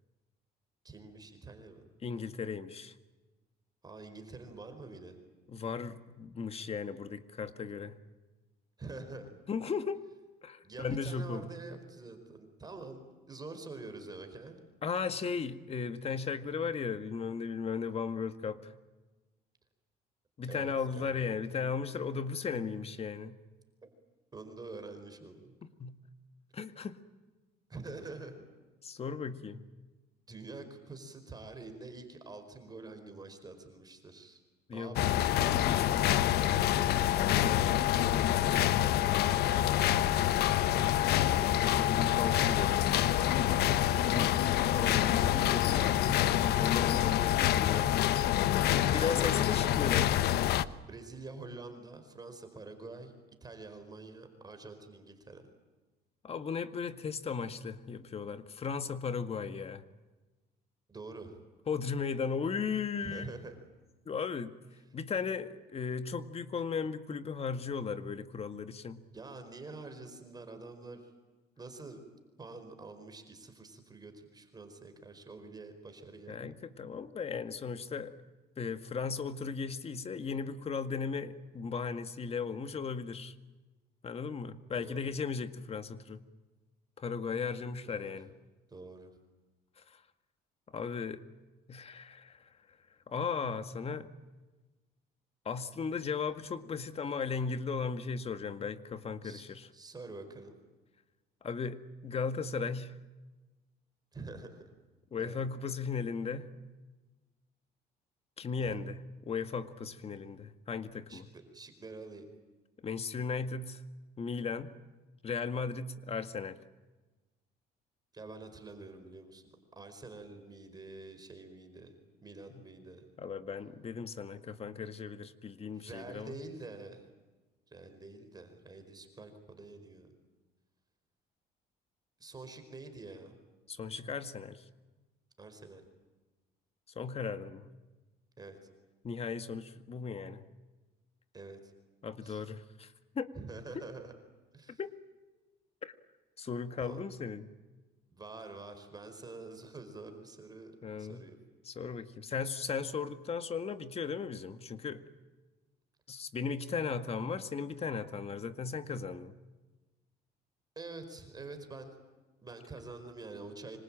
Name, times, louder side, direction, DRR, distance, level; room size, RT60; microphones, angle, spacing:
voice 1, 0.8-1.9 3.8-5.2 8.8-9.4 10.6-14.6 20.5-21.4 24.3-25.5 27.7-28.5 30.3-34.4 34.7-40.9 49.1-49.6 50.9-53.1 53.4-55.4 60.9-61.4 63.0-63.6 69.1-71.0 71.6-72.0 72.4-76.5 84.7-85.1 87.8-88.2 88.7-89.1 99.2-99.5 99.7-100.6 104.1-104.6 105.2-105.4 108.6-108.9 111.1-112.3 118.1-121.9 122.2-123.1 125.7-127.1 127.7-130.1 132.2-133.3 135.4-135.8 138.4-138.6 141.3-141.7 142.2-142.4 143.3-144.1 144.5-144.8 146.8-147.1 148.1-150.7 151.0-151.4 160.8-161.9 162.4-163.8, right 3 dB, 25° right, 7 dB, 4.8 m, -47 dB
voice 2, 2.0-2.9 5.5-8.0 9.5-10.0 10.4-11.5 14.8-18.7 20.4-23.4 25.8-25.9 26.5-27.0 28.8-29.6 34.7-35.0 36.5-36.8 41.6-42.8 43.9-50.1 56.2-59.8 61.7-63.3 64.1-64.5 64.9-69.0 76.3-78.1 78.6-83.4 84.0-86.2 87.0-88.3 89.8-90.0 90.7-91.2 91.7-92.5 93.1-94.1 95.5-99.7 101.4-102.9 105.1-106.5 108.4-109.0 109.3-111.3 112.8-113.8 114.2-114.7 115.2-116.6 122.5-122.6 123.2-126.4 133.7-134.6 137.0-137.7 139.0-140.4 142.0-143.3 143.7-143.8 144.8-144.9 145.8-145.9 146.4-147.5 150.8-151.2 151.6-155.0 156.1-159.3, left 5 dB, 35° left, 11 dB, 1.9 m, -36 dB
Die Sinking Workshop, 35.0-50.7, left 12 dB, 75° left, 1.1 m, -27 dB
26.0 x 25.5 x 8.9 m, 1.2 s
cardioid pair, 110°, 17 cm